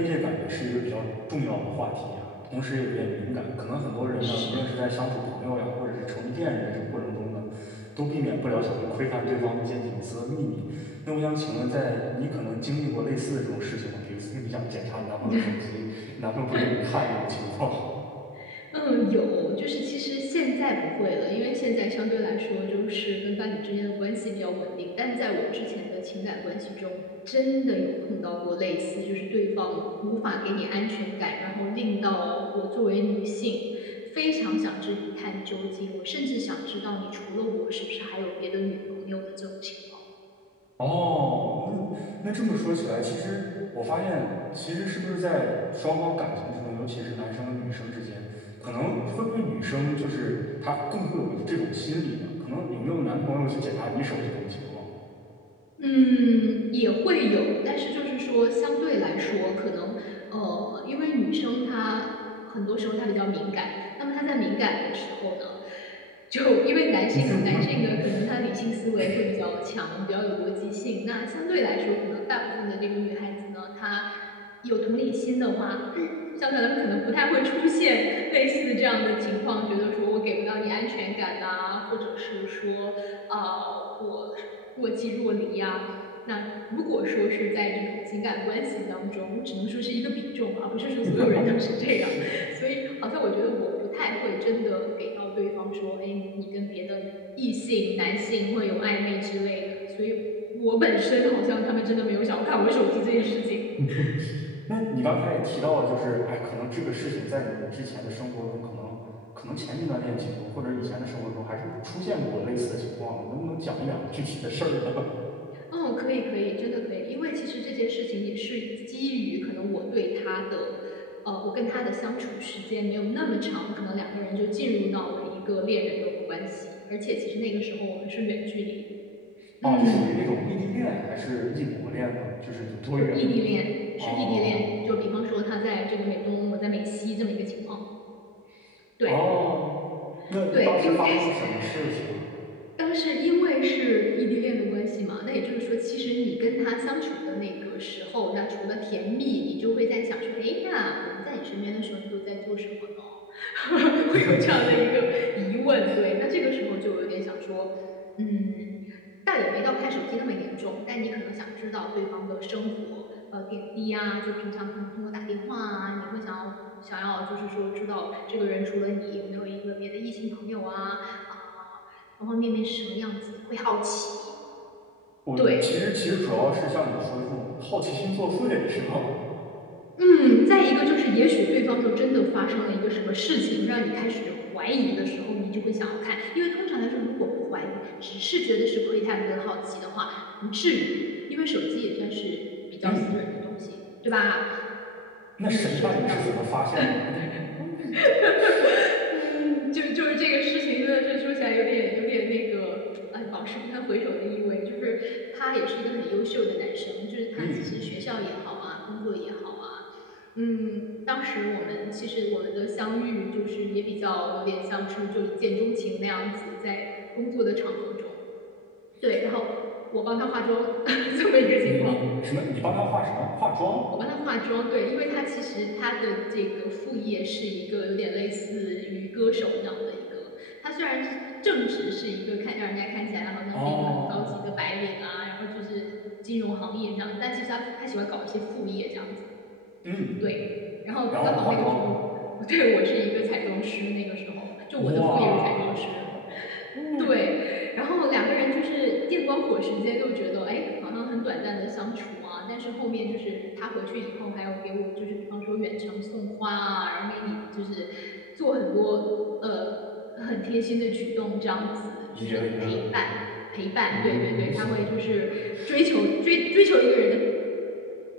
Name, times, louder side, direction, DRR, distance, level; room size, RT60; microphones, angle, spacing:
voice 1, 0.0-17.8 40.8-43.4 43.7-54.9 67.1-67.6 68.0-68.2 69.0-69.2 91.0-91.3 103.8-108.9 109.4-114.9 129.6-133.2 134.0-134.6 139.1-139.8 140.3-142.3 154.1-154.3 175.3-179.1 192.8-193.0 195.4-197.9 198.4-198.6 207.4-207.7 221.7-223.8 233.5-234.3 239.8-240.2 241.1-241.8 244.6-245.6 246.7-247.1 262.1-262.9 263.9-264.7 265.6-265.8, equal, 10° right, -5 dB, 3.1 m, -29 dB
voice 2, 4.2-4.7 15.2-15.5 16.5-16.7 17.0-17.1 18.4-27.0 27.3-39.7 55.8-62.1 62.5-66.0 66.3-74.2 74.6-76.1 76.4-84.5 84.8-85.8 86.3-86.5 86.7-97.1 97.4-100.2 100.5-104.2 115.5-128.9 129.6-130.1 133.0-137.8 139.0-139.1 140.2-142.0 142.8-157.7 158.2-159.0 159.3-163.0 163.3-166.5 166.8-173.2 173.5-174.3 175.4-175.7 180.0-192.4 192.7-194.7 195.5-196.2 196.8-197.4 197.8-202.8 203.1-209.8 210.4-216.9 217.2-218.1 219.0-219.6 219.9-222.3 223.9-231.2 231.4-235.9 236.2-239.1 240.2-240.4 240.9-242.0 242.4-246.7 247.0-259.0 259.4-259.7 260.1-263.1 263.5-267.2, left 1 dB, 65° left, 1 dB, 1.7 m, -27 dB
22.0 x 14.5 x 3.8 m, 3.0 s
head